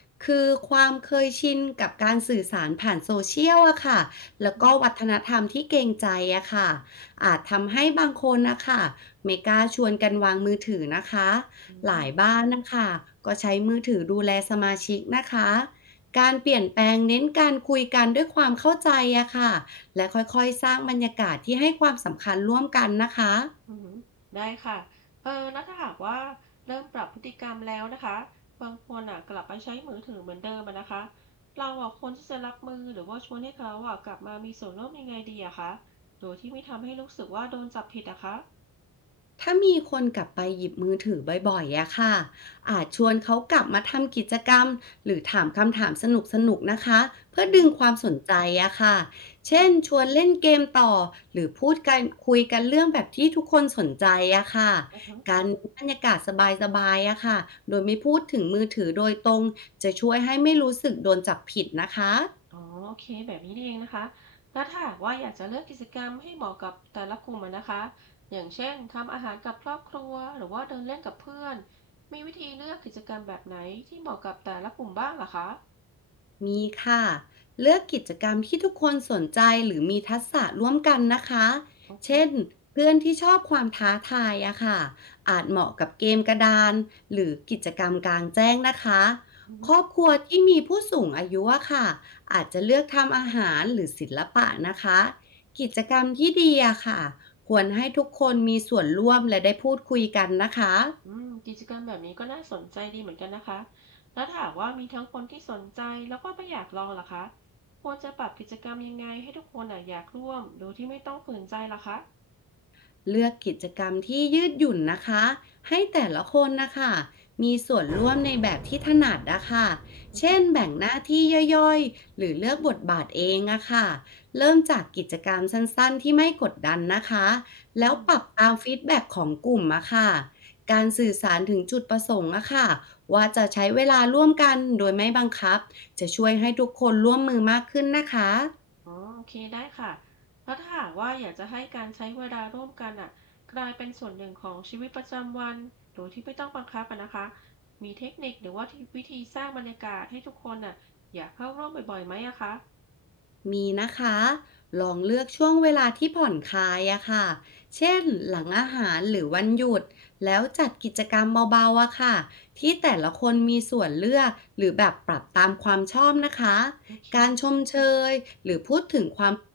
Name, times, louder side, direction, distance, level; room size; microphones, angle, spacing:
voice 1, 0.2-15.7 16.1-23.5 39.4-62.3 76.4-77.2 77.6-81.6 82.0-82.5 82.8-89.2 89.6-95.1 95.6-97.1 97.5-100.9 113.1-115.4 115.6-117.1 117.4-138.5 153.4-154.4 154.7-157.4 157.7-159.8 160.2-166.7 167.1-169.4, left 5 dB, 30° left, 0.4 m, -23 dB
voice 2, 11.7-12.1 23.7-24.0 24.3-28.3 28.6-31.3 31.6-35.8 36.2-38.4 47.5-47.7 49.5-49.6 55.1-55.2 62.5-71.8 72.1-75.6 81.9-82.2 89.5-89.7 101.0-107.3 107.8-112.0 120.1-120.2 127.8-128.1 138.9-140.1 140.5-145.7 145.9-147.5 147.8-152.6 167.0-167.3, right 6 dB, 50° right, 0.7 m, -37 dB
sound 1, 117.9-123.2, right 1 dB, 5° right, 0.7 m, -41 dB
6.9 x 5.0 x 4.0 m
wide cardioid pair, 165°, 36 cm